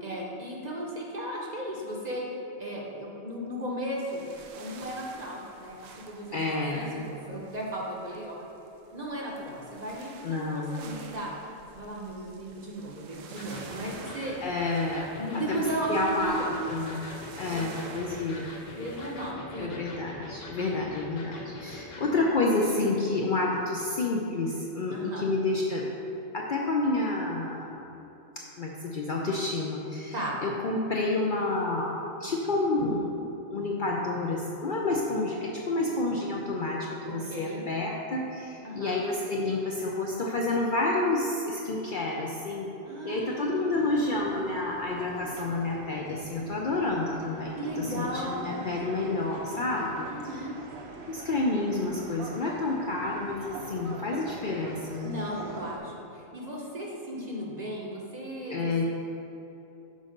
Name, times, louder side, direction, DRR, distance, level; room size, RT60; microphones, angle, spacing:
voice 1, 0.0-2.2 2.6-6.4 6.7-8.5 8.9-11.3 11.7-14.4 15.2-16.5 17.5-17.8 18.8-19.9 20.5-20.8 21.9-22.2 22.8-23.0 24.9-25.3 30.1-30.4 37.3-37.7 38.6-39.0 42.8-44.4 47.6-49.1 50.1-50.6 55.0-58.8, right 1 dB, 40° right, -3 dB, 0.7 m, -36 dB
sound 1, 4.1-19.3, right 4 dB, 85° right, 1.0 m, -49 dB
voice 2, 6.3-6.9 10.2-10.7 14.4-15.6 15.9-16.4 16.7-17.0 17.4-18.5 19.6-25.9 26.3-27.9 28.4-30.1 30.4-33.1 33.5-42.7 43.0-50.1 51.1-55.1 58.5-58.8, left 2 dB, 55° left, -2 dB, 0.6 m, -29 dB
Electric guitar, 13.4-22.1, left 2 dB, 75° left, 1.2 m, -44 dB
sound 2, 43.7-55.8, right 3 dB, 65° right, 0.9 m, -44 dB
6.5 x 4.0 x 5.1 m, 3.0 s
omnidirectional pair, 1.3 m